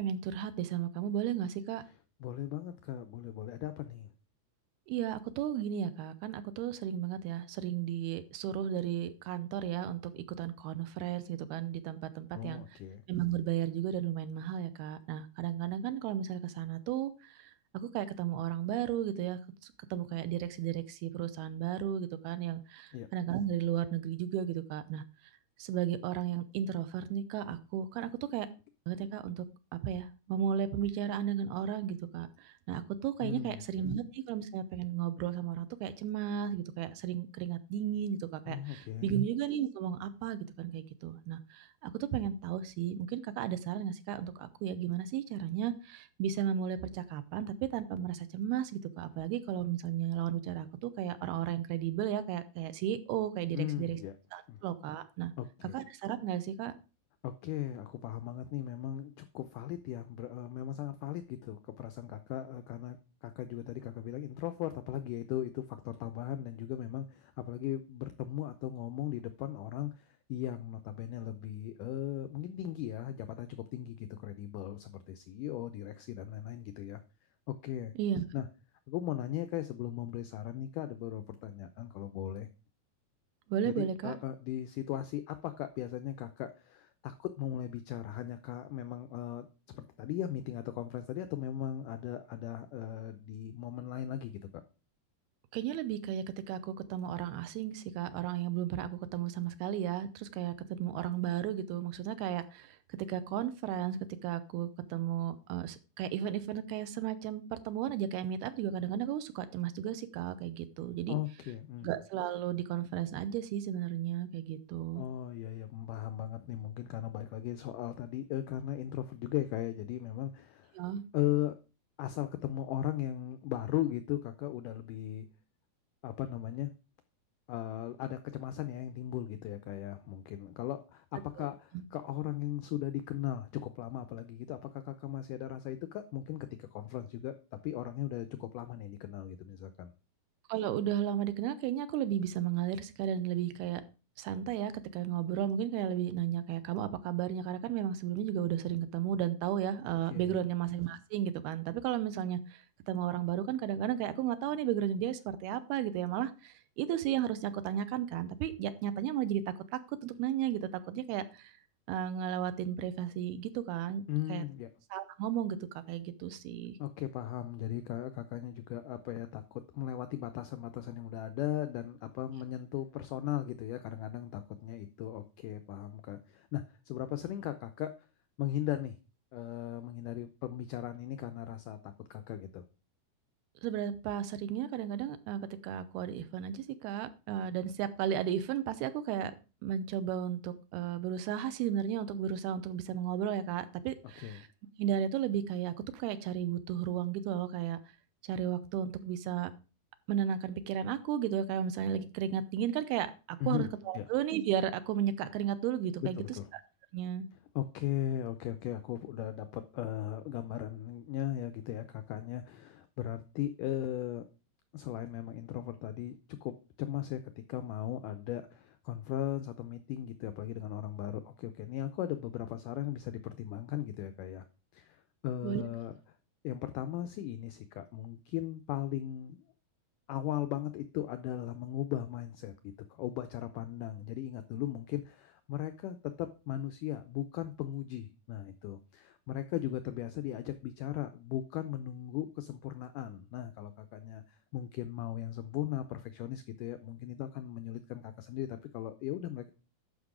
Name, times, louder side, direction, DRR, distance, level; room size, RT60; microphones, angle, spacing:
voice 1, 0.0-1.8 4.9-12.6 13.1-19.4 19.9-25.0 25.6-28.5 28.9-29.5 29.7-54.0 54.3-55.3 55.7-56.7 78.0-78.2 83.5-84.1 95.5-111.1 111.8-115.0 120.8-121.0 131.4-131.5 131.7-131.8 140.5-143.8 144.2-161.6 161.9-164.0 164.3-164.4 164.9-166.8 183.6-189.3 189.6-194.5 194.8-197.8 198.2-199.5 200.1-206.2 206.9-207.3 225.4-225.6, right 10 dB, 85° right, 12 dB, 2.7 m, -34 dB
voice 2, 2.2-4.1 12.3-13.0 22.9-23.1 33.2-33.9 38.5-39.1 53.5-54.2 54.5-54.6 55.4-55.8 57.2-77.0 77.5-77.9 78.3-78.5 78.9-82.5 83.6-94.4 111.1-111.9 115.0-120.7 121.1-121.5 122.0-125.3 126.0-126.7 127.5-139.9 150.1-150.4 164.1-164.7 166.8-177.9 178.4-179.0 179.3-182.6 194.2-194.5 203.4-203.7 203.9-204.1 206.0-206.5 207.6-214.2 214.7-224.5 224.7-226.0 226.4-229.4 230.1-249.5, left 12 dB, 85° left, 10 dB, 1.8 m, -37 dB
12.0 x 5.3 x 4.9 m, 0.33 s
omnidirectional pair, 4.5 m